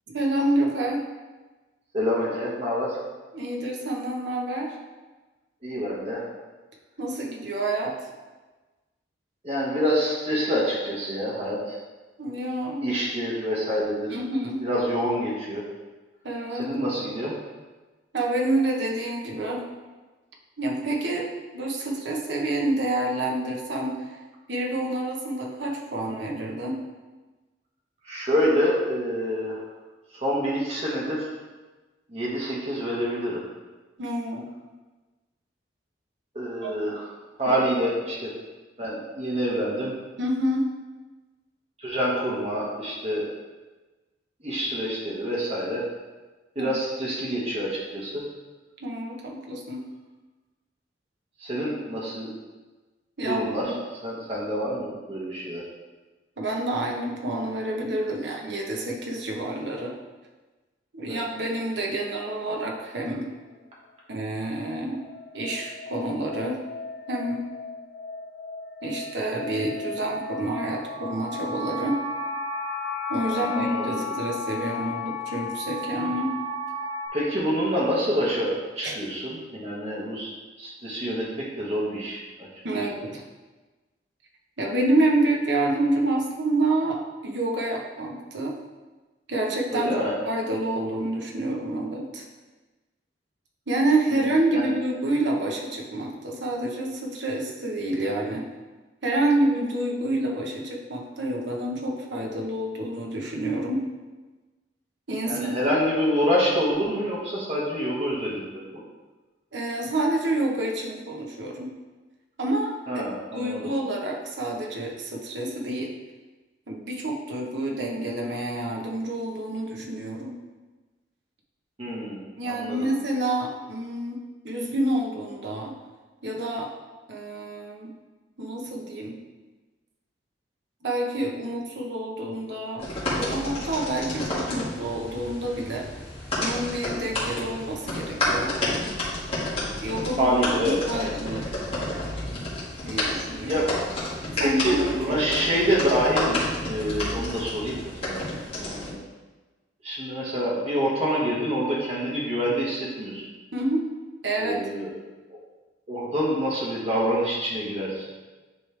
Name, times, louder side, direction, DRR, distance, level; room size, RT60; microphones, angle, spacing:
voice 1, 0.1-1.0 3.3-4.8 7.0-8.1 12.2-12.8 14.1-14.6 16.2-16.7 18.1-19.6 20.6-24.2 24.5-26.8 34.0-34.5 36.6-36.7 37.4-37.6 40.2-40.7 46.6-46.7 48.8-49.8 53.2-53.5 56.4-60.0 60.9-63.3 64.1-65.0 65.3-66.6 67.1-67.4 68.8-72.0 73.1-76.4 78.8-78.9 82.6-83.2 84.6-88.5 89.3-89.9 90.2-92.2 93.7-98.5 99.0-103.9 105.1-105.7 109.5-111.7 112.4-113.0 113.3-115.9 116.7-120.4 122.4-125.8 126.2-126.7 127.1-128.0 128.4-129.2 130.8-132.9 133.2-135.9 136.4-138.5 139.8-140.3 140.6-141.5 142.8-143.6 144.4-145.5 153.5-153.8 154.2-154.6, right 1 dB, 75° right, -1 dB, 1.1 m, -28 dB
voice 2, 1.9-3.0 5.6-6.2 9.4-11.8 12.8-14.1 14.6-15.6 16.5-17.4 28.0-29.6 30.1-31.3 32.1-33.4 36.3-37.1 37.4-38.3 38.8-39.9 41.8-43.3 44.4-45.9 46.5-48.2 51.4-52.3 53.3-53.8 54.0-55.7 61.1-61.2 73.3-74.0 77.1-80.3 80.6-82.5 89.7-90.1 94.1-94.6 105.2-108.8 112.9-113.7 121.8-122.9 140.2-141.2 143.4-143.7 144.4-148.3 148.6-149.0 149.8-153.3 154.3-154.9 155.3-155.4 155.9-158.1, equal, 35° right, -5 dB, 1.2 m, -27 dB
sound 1, 64.3-77.1, left 2 dB, 55° left, 0.8 m, -34 dB
sound 2, 132.8-148.9, left 1 dB, 30° left, 1.8 m, -30 dB
9.5 x 3.2 x 3.4 m, 1.2 s
head